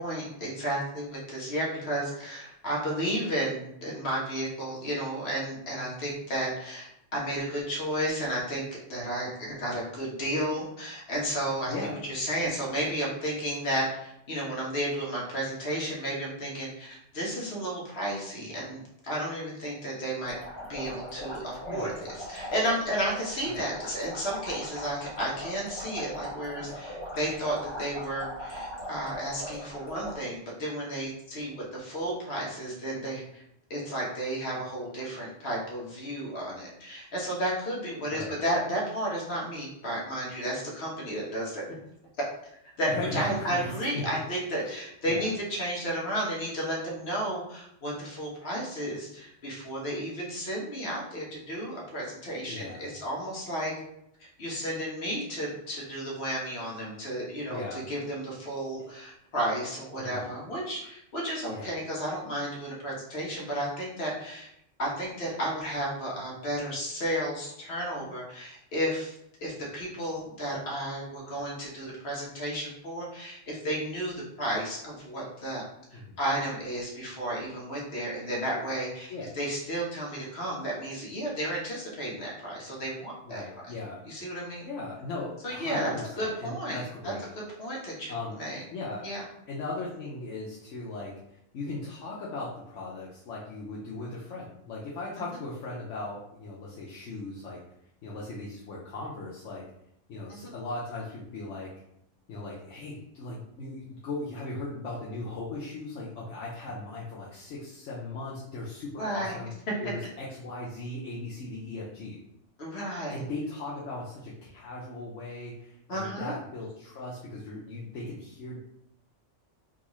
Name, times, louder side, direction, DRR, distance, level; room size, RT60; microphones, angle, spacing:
voice 1, 0.0-8.6 8.9-11.7 12.1-20.4 20.7-33.4 33.7-41.7 42.8-53.7 54.2-64.5 64.8-69.1 69.4-75.6 75.9-83.4 84.1-84.7 85.4-88.6 89.0-89.2 100.3-100.5 109.0-109.4 112.6-113.2 115.9-116.3, right 1 dB, 60° left, -3 dB, 1.2 m, -33 dB
voice 2, 11.7-12.0 21.6-22.0 23.4-23.7 26.6-26.8 38.1-38.4 42.9-44.0 44.6-44.8 45.0-45.3 52.4-52.9 57.5-57.8 58.8-58.9 60.0-60.3 61.5-61.7 75.9-76.2 79.1-79.4 83.2-84.0 84.7-87.3 88.1-88.4 88.7-89.0 89.5-97.6 98.0-99.6 100.1-101.7 102.3-109.5 109.8-112.2 113.1-118.6, left 2 dB, 80° left, -6 dB, 1.0 m, -38 dB
sound 1, 20.2-30.2, equal, 20° left, 1.5 m, -40 dB
3.7 x 2.3 x 3.0 m, 0.76 s
omnidirectional pair, 1.2 m